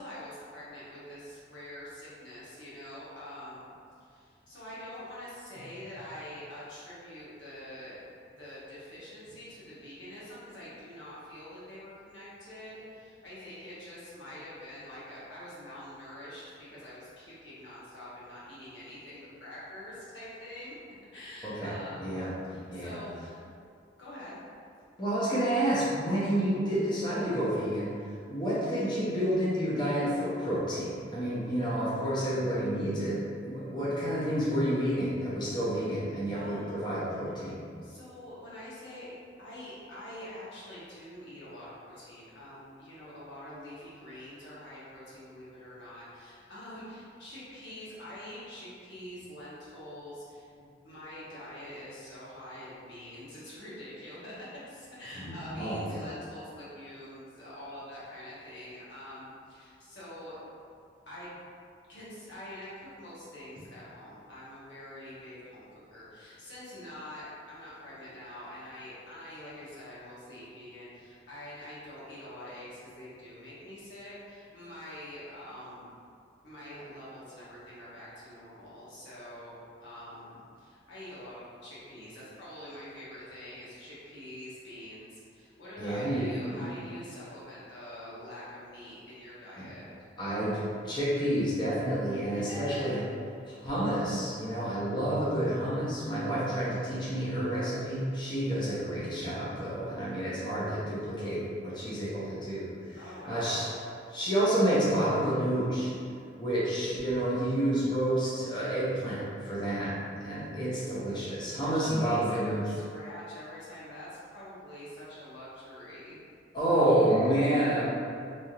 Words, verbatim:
I was pregnant with this rare sickness, you know? Um, so I don't wanna say that I attribute the the deficiency to the veganism, 'cause I do not feel that they were connected. I think it just might have been like a I was malnourished because I was puking nonstop and not eating anything but crackers type thing. Um, Okay, yeah, so yeah. Go ahead. Well, I was gonna ask, when you did decide to go vegan, what did you build into your diet for protein? I mean, you know, of course, everybody needs it. Wh what kind of things were you eating that were still vegan and yet would Um, provide protein? so when I say I I actually do eat a lot of protein. Um, you know, a lot of leafy greens are high in protein, believe it or not. Um, chickpeas, I eat chickpeas, lentils. My diet is so high in beans, it's ridiculous. Uh, Mm, oh, beans, yeah. lentils, legumes, all of that kind of thing. Um, so I can s I and I cook most things at home. I'm a very big home cooker. Since not I'm not pregnant now, and I and I like I said, I mostly eat vegan. I and I don't eat a lot of eggs 'cause they do make me sick. My, um my levels and everything are back to normal. So, um, I eat a lot of chickpeas. That's probably my favorite thing is chickpeas, beans. What about Yeah, you you? How do you supplement the lack of meat in your diet? I d chickpeas, definitely, and especially hummus, you know, I love a good hummus. My wife tried to teach me her recipe. She does a great job, though, and I mean, it's hard to duplicate what she's able to do. Oh, Uh, sh wow. she also makes baba ganoush, which, you know, you use roast, uh, eggplant for that, and it's delicious. And Hummus she and baba makes it from ganoush. scratch every time. That's probably such a luxury. Oh, man.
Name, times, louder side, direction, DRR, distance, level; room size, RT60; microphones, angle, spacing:
voice 1, 0.0-3.7 4.0-8.0 8.3-20.8 21.1-23.5 24.0-24.4 36.3-36.8 37.8-39.1 39.4-60.4 61.1-61.4 61.9-75.9 76.4-89.9 92.3-93.1 103.0-103.7 111.6-116.2, left 1 dB, 65° left, -9 dB, 1.0 m, -45 dB
voice 2, 21.4-22.3 22.7-23.0 25.0-27.9 28.3-37.6 55.2-56.0 85.8-86.2 86.5-86.7 89.6-89.7 90.2-93.0 93.6-103.7 104.1-105.9 106.4-109.9 110.2-112.6 116.5-117.9, right 1 dB, 25° left, -9 dB, 0.6 m, -29 dB
3.3 x 2.7 x 2.3 m, 2.4 s
head